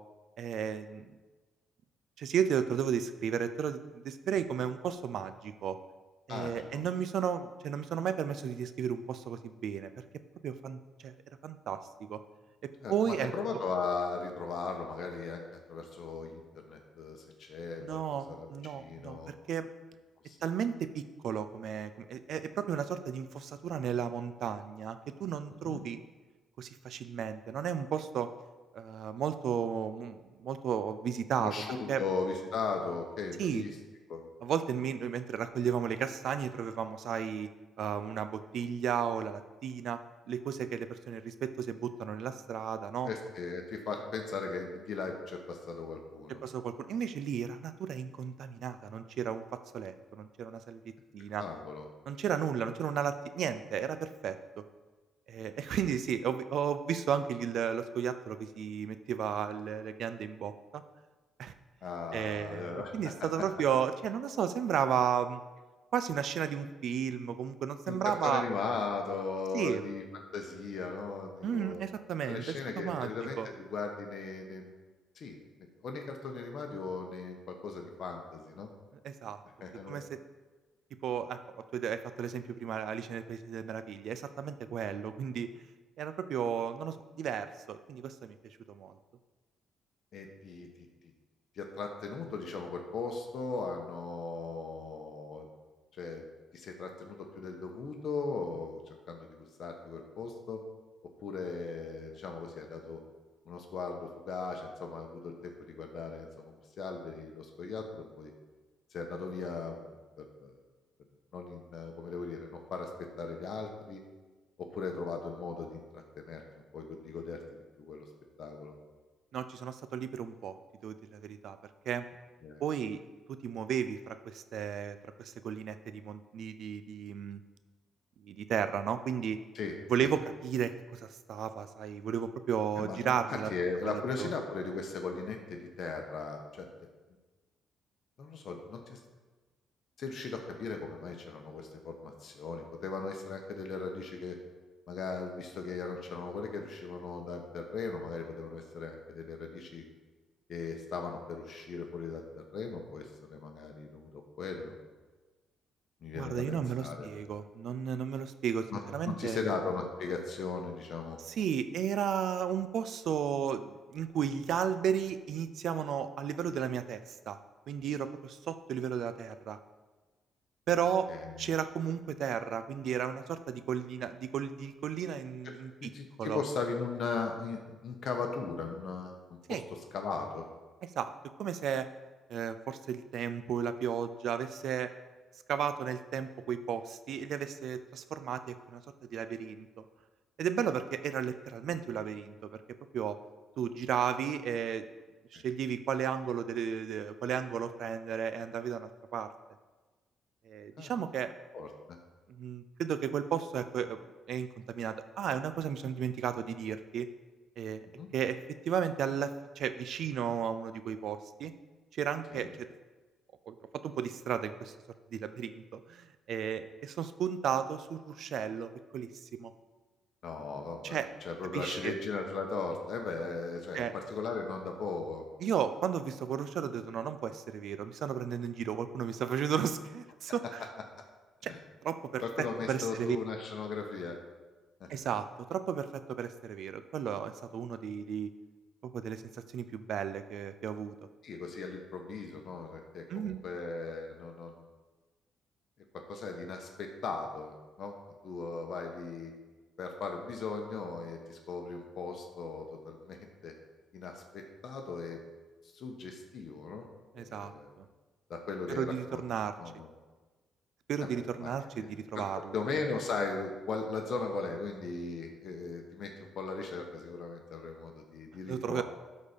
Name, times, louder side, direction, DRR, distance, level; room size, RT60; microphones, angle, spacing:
voice 1, 0.4-1.2 2.2-5.8 6.3-9.9 10.4-11.1 11.4-11.8 12.1-12.2 12.6-13.3 17.8-19.7 20.4-26.0 26.6-28.3 28.7-31.5 31.9-32.0 33.4-33.6 34.4-37.5 37.8-40.0 40.3-43.1 46.3-49.4 49.7-50.8 51.1-51.4 52.1-54.6 55.3-60.8 61.4-61.5 62.1-65.4 65.9-68.4 69.5-69.8 71.4-73.1 73.4-73.5 79.0-79.4 79.9-80.2 81.0-81.4 81.7-85.5 86.0-88.4 88.7-89.0 119.3-120.5 120.8-121.6 121.9-122.0 122.6-123.0 123.3-127.4 128.2-129.4 129.9-133.5 133.8-134.3 156.1-158.7 158.9-159.5 161.2-167.4 167.7-169.6 170.7-171.1 171.4-175.9 176.2-176.4 179.5-179.6 181.0-181.1 181.4-181.9 182.3-184.9 185.5-188.8 189.1-189.8 190.4-192.6 192.9-193.2 193.6-194.9 195.3-199.3 200.5-201.3 202.3-204.0 204.3-207.1 207.6-207.8 208.1-208.4 208.7-211.5 211.9-212.7 213.5-214.7 215.1-219.5 220.8-221.1 221.5-221.9 223.7-223.9 225.4-230.7 231.4-231.5 231.8-233.2 234.9-238.3 238.8-240.9 243.1-243.4 257.2-257.8 258.7-259.5 260.9-262.5 268.5-268.8, right 8 dB, 70° right, 11 dB, 0.5 m, -34 dB
voice 2, 6.3-6.8 12.8-15.4 15.7-19.3 20.2-20.4 25.6-25.8 31.4-33.7 34.1-34.3 43.0-46.4 51.4-51.9 61.8-62.9 67.9-71.8 72.3-74.7 75.1-75.4 75.8-78.7 79.6-80.0 90.1-90.9 91.6-95.5 96.0-96.2 96.5-98.8 99.1-100.6 101.2-103.0 103.5-108.3 108.9-110.5 111.3-114.0 114.7-116.4 116.7-117.4 117.8-118.0 118.4-118.7 122.4-122.6 129.5-129.7 132.8-136.7 138.2-139.0 140.0-144.4 144.9-149.8 150.5-154.1 154.4-154.8 156.0-157.1 158.7-161.2 171.1-171.5 175.4-179.6 179.9-180.5 195.3-195.4 200.8-200.9 201.5-202.0 208.0-208.1 212.3-212.5 220.2-225.2 231.4-231.6 232.2-234.2 234.8-234.9 241.2-244.6 246.1-247.9 248.2-249.3 249.8-253.5 253.9-255.2 255.7-256.9 257.2-257.7 258.3-259.2 259.6-259.9 261.0-261.1 261.4-261.5 261.8-268.8, left 4 dB, 65° left, 4 dB, 1.2 m, -38 dB
12.5 x 4.2 x 5.2 m, 1.3 s
cardioid pair, 90°, 0 cm